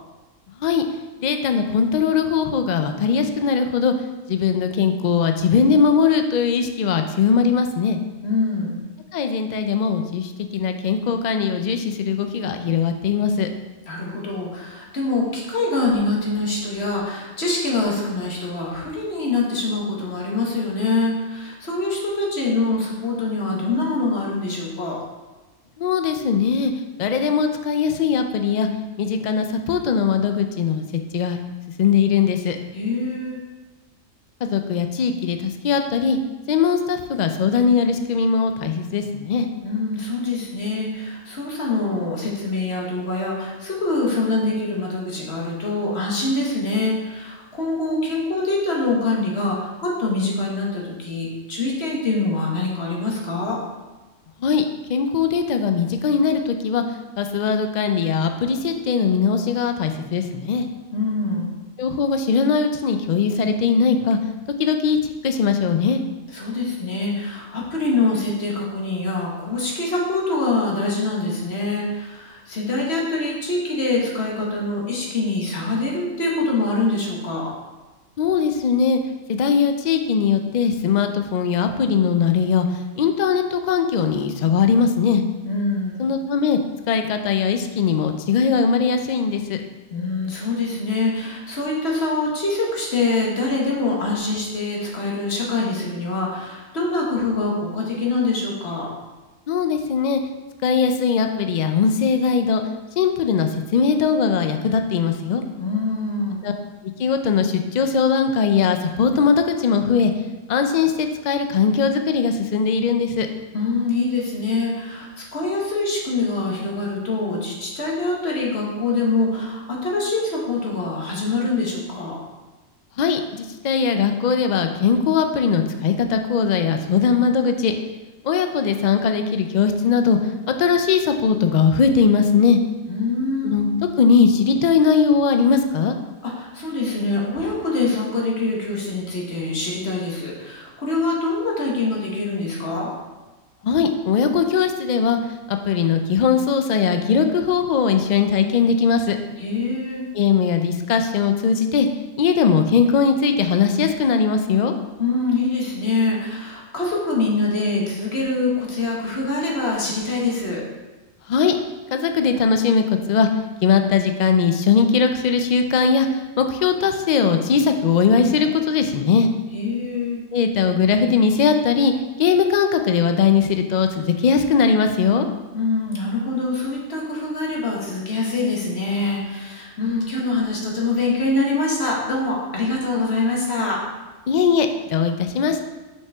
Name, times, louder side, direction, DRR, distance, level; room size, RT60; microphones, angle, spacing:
voice 1, 1.2-3.9 4.3-8.0 9.1-13.5 25.8-28.7 29.0-30.9 31.1-31.4 31.8-32.6 34.4-36.2 36.5-39.5 54.4-54.6 54.9-56.8 57.2-60.7 61.8-64.2 64.6-66.0 78.2-79.0 79.3-82.7 83.0-85.2 86.0-86.6 86.9-89.6 99.5-100.2 100.6-102.6 103.0-105.4 106.4-106.5 106.8-110.1 110.5-113.3 123.0-127.7 128.2-130.2 130.5-132.6 133.4-135.9 143.6-145.2 145.5-149.2 150.2-151.9 152.2-154.7 161.3-161.6 161.9-163.3 163.6-169.3 170.3-171.9 172.2-175.3 184.3-185.6, left 6 dB, 90° left, 6 dB, 0.3 m, -19 dB
voice 2, 8.2-8.8 13.9-25.1 32.7-33.4 39.6-53.6 60.9-61.5 66.3-77.5 85.4-86.0 89.9-98.9 105.6-106.4 113.5-122.2 132.9-133.6 136.2-142.9 149.4-150.1 155.0-160.7 169.5-170.3 175.5-183.9, left 3 dB, 55° left, -2 dB, 1.5 m, -24 dB
6.3 x 5.6 x 3.4 m, 1.2 s
omnidirectional pair, 1.4 m